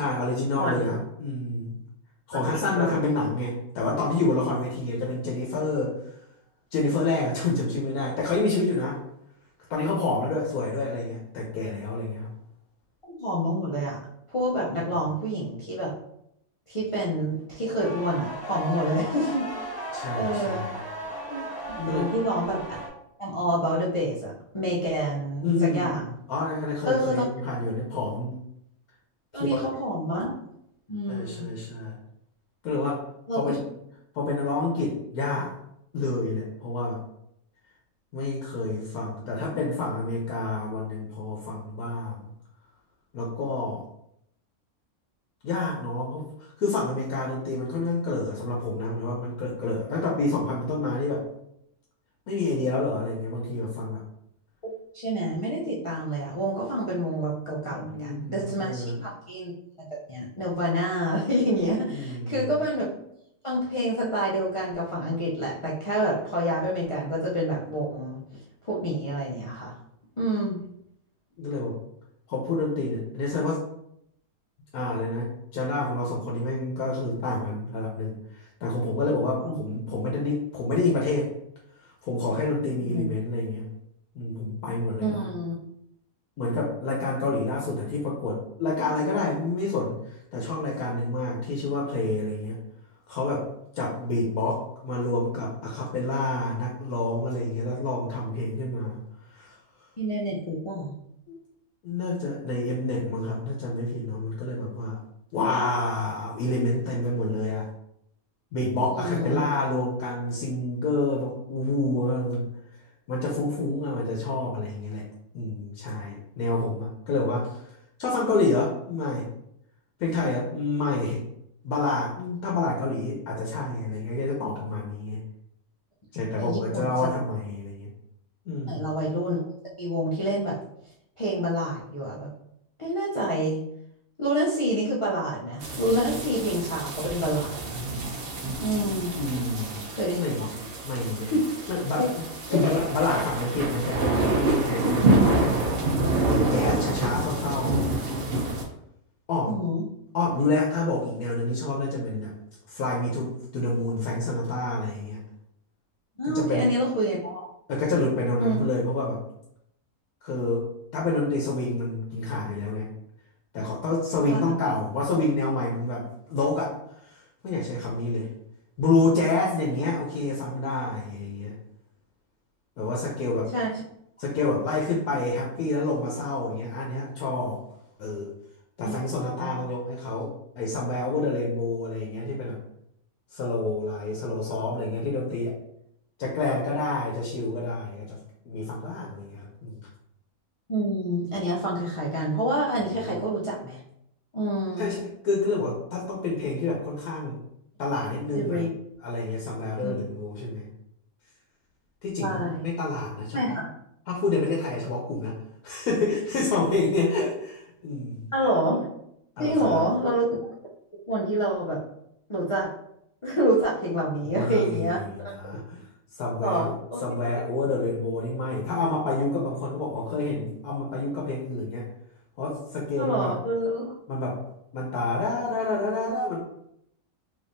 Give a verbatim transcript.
อ่าออริจินอลเลยครับอืมของฮัสซันมาทำเป็นหนังไงแต่ว่าตอนที่อยู่บนละครเวทีจะเป็นเจนนิเฟอร์เจนนิเฟอร์แรกจำจำชื่อไม่ได้แต่เขายังมีชีวิตอยู่นะตอนนี้เขาผอมแล้วด้วยสวยด้วยอะไรเงี้ยแต่แก่แล้วอะไรเงี้ยครับผอมลงหมดเลยอะพวกแบบนักร้องผู้หญิงที่แบบที่เป็นที่เคยอ้วนอะผอมหมดเลยใช่ใช่ที่ร้องแบบ I'm all about the bass อะเมแกนสักอย่างอ๋อในในเคยเคยผ่านอยู่ในผอมตอนนี้เขาผอมมั้งใช่ใช่ใช่ก็เลยว่าพอเป็นพอเป็นนักร้องอังกฤษยากเลยเนี่ยเพราะว่าไม่เคยฟังแต่ถ้าเป็นฝั่งอเมริกาวันหนึ่งพอฟังบ้างแล้วก็ยากเนาะเพราะคือฝั่งอเมริกาดนตรีมันค่อนข้างเกลือสำหรับผมนะหมายว่ามันเกลือเกลือตั้งแต่ปีสองพันเป็นต้นมานี่แบบไม่มีไอเดียแล้วเหรออะไรเงี้ยบางทีเราฟังแบบใช่ไหมไม่ได้ติดตามเลยอะวงก็ฟังเป็นวงแบบเก่าๆเหมือนกัน The เอ Smashing อ Pumpkins อะไรแบบเนี้ย Nirvana อะไรอย่างเงี้ยคือก็เป็นแบบฟังเพลงสไตล์เดียวกันกับฝั่งอังกฤษแหละแต่แค่แบบพอย้ายไปอเมริกาก็จะเป็นแบบวงพวกนี้อะไรอย่างเงี้ยค่ะ อืมก็เลยบอกพอพูดดนตรีเนี่ยอันนี้แสดงว่าอ่าเลยนะจาร่าของเราสองคนนี้แม่งก็คือต่างกันระดับหนึ่งแต่ของผมก็เลยบอกว่าผมผมไม่ได้นิผมไม่ได้ยิงประเทศผมขอแค่ดนตรีมีอิเลเมนต์อะไรเงี้ยอืมผมไปหมดเลอืยเนาะมเหมือนกับรายการเกาหลีล่าสุดอะที่ประกวดรายการอะไรก็ได้ไม่สนแต่ชอบรายการหนึ่งมากที่ชื่อว่าเพลงอะไรเงี้ยเขาแบบจับบีทบ็อกซ์มารวมกับอะคาเปลล่านักร้องอะไรเงี้ยแล้วลองทำเพลงขึ้นมาที่ในเน็ตฟลิกซ์ป่ะน่าจะในเอ็มเน็ตมั้งครับถ้าจำไม่ผิดเนาะมันก็เลยแบบว่าว้าวอิเลเมนต์เต็มไปหมดเลยอะบีทบ็อกซ์อะอืคาเปลล่ามรวมกันซิงเกอร์แบบวูวูมันมันจะฟุ้งๆอะมันจะชอบอะไรอย่างเงี้ยแหละอืมใช่แนวผมอะก็เลยบอกว่าชอบฟังเกาหลีเหรอไม่เพลงไทยอะไม่บัลลาดถ้าบัลลาดเกาหลีอาจจะใช่อะไรเงี้ยก็จะตอบประมาณนี้ไงใช่แต่ในผมญี่ปุ่นจะเล่าสว่าทำไมอะไรเงี้ยอืมมัยเราวัยรุ่นจะมีวงที่เล่นแบบเพลงบัลลาดอยู่อะแบบไม่แน่ใจลูน่าซีนี่คือบัลลาดนะลูน่าซีเพลงช้าเขาเป็นบัลลาดอืมอืมเคยได้ยิไม่นไหมไม่มันบัลคือบัลลาดฝั่งอังกฤษมันจะเป็นแจ๊สช้าๆเศร้าๆอ้ออืมอ้อรู้แล้วถ้าบอกอีกแนวหนึงที่ชอบน่าจะเป็นแบบ Fly Me to to the Moon แฟรงค์ซินาตราอะไรอย่างเงี้ยอ่าก็โอจะเป็นเคอันนี้เราคุยกันแล้วแล้วก็จะหลุดไปแนวอืนั้นไปมเลยเพราะว่าแบบคือถ้าเป็นดนตรีสวิงมันกินขาดอยู่แล้วไงแต่เขาต้องสวิงต้องเก่าเพราะสวิงแนวใหม่มันแบบโลกอะไม่อยากใช้คำนี้เลยบลูแจ๊สอย่างเงี้ยโอเคฟังได้อย่างเงี้ยแบบว่าสเกลแบบใช่สเกลแบบไล่ขึ้นไปแฮปปี้แล้วลงมาเศร้าอย่างเงี้ยอันเนี้ยชอบเออแต่แฟรงค์โซนาตราต้องยกให้เขาไอ้ Somewhere Over the Rainbow อะไรอย่างเงี้ยที่เป็นแบบสโลว์ไลท์สโลว์ซอฟอะไรเงี้ยที่ดนตรีอะจะแกรนก็ได้จะชิลก็ได้ก็จะมีฟังบ้างอะไรเงี้ยครับอืมอืมอันเนี้ยฟังคล้ายๆกันเพราะว่าอันนี้ใครๆก็รู้จักไหมอืม ใช่ใช่คือคือเรื่องว่าถ้าต้องเป็นเพลงที่แบบค่อนข้างตลาดนิดนึ The งอะ Break อะไรเงี้ย Somewhere อื Over ม the Rainbow ใช่ไหมที่จริงใช่ไม่ไม่ตลาดนะเฉพาะใช่ค่ะถ้าพูดในประเทศไทยเฉพาะกลุ่มนะสองเพลงเนี่ยอืมอ้าวเหรอจริงเหรออะไรครับเรารู้สึกทุกคนที่เราแบบรู้จักรู้จักเพลงเหล่านี้อะไรไม่อย่างเงี้ยนะ หรอ Somewhere โอเค Somewhere Over the Rainbow นี่ไม่ถ้าเอามาประยุกต์กับบางคนก็บอกว่าเคยเห็นเอามาประยุกต์กับเพลงอื่นเนี่ยเพราะสเกลอ้าวเหรอมันแบบเออมันแบบมันตาดาดาดาดาดามัน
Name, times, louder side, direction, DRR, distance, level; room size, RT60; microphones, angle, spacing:
voice 1, 0.0-1.8 2.3-6.2 6.7-9.0 9.7-12.3 19.9-20.8 21.9-22.1 25.4-25.9 26.3-28.4 29.3-29.6 31.1-32.0 32.6-33.0 33.4-33.6 34.1-35.5 35.9-37.0 38.1-42.2 43.1-43.8 45.4-51.2 52.3-54.0 57.7-59.0 61.9-62.5 71.4-71.8 72.3-73.6 74.7-81.3 82.0-83.7 84.1-85.3 86.4-92.6 93.1-93.5 93.7-99.0 99.3-99.6 101.3-101.4 101.8-105.0 105.3-107.7 108.5-112.5 113.1-115.1 115.3-117.7 118.0-119.3 120.0-121.3 121.6-125.2 126.1-127.9 128.5-128.9 139.1-141.3 141.7-142.1 142.5-145.6 146.3-148.0 149.3-149.6 150.1-152.3 152.7-155.2 156.2-156.7 157.7-159.2 160.2-162.9 163.5-168.3 168.8-171.5 172.8-173.5 174.2-177.6 178.0-178.3 178.8-182.6 183.3-185.6 186.2-188.2 188.5-189.8 193.0-193.1 194.8-197.4 197.8-198.6 199.0-200.7 202.0-203.6 204.1-205.4 205.6-208.3 209.4-209.8 214.3-215.8 216.2-216.7 217.0-221.9 222.4-223.3 224.1-224.4 224.7-226.4, left 2 dB, 85° left, -2 dB, 1.2 m, -28 dB
voice 2, 13.1-14.0 14.3-15.9 16.7-19.5 20.1-20.7 21.3-21.4 21.7-22.8 23.2-26.2 26.9-27.3 29.3-30.3 30.9-31.5 33.3-33.6 54.6-59.5 60.1-62.9 63.4-68.2 68.6-69.7 70.2-70.6 79.4-79.6 82.8-83.1 85.0-85.5 100.0-100.9 108.9-109.4 126.4-126.9 128.7-129.4 129.8-130.5 131.2-132.3 132.8-133.6 134.2-137.8 138.6-139.1 139.9-140.5 141.3-141.7 142.0-142.1 142.5-142.6 149.5-149.8 156.2-157.4 158.4-158.6 164.3-164.4 173.5-173.7 178.8-178.9 179.4-179.5 190.7-193.8 194.3-194.9 198.3-198.7 199.8-199.9 202.2-202.6 203.3-203.7 208.3-208.9 209.4-210.4 211.1-211.8 212.3-212.7 213.2-215.0 216.4-217.0 217.4-217.5 223.0-223.9, equal, 60° left, -6 dB, 0.3 m, -27 dB
Hunting horn - Duo, 17.8-22.9, equal, 5° right, 1.0 m, -36 dB
sound 1, 135.6-148.6, right 2 dB, 55° right, 0.7 m, -27 dB
3.5 x 3.0 x 2.6 m, 0.75 s
omnidirectional pair, 1.5 m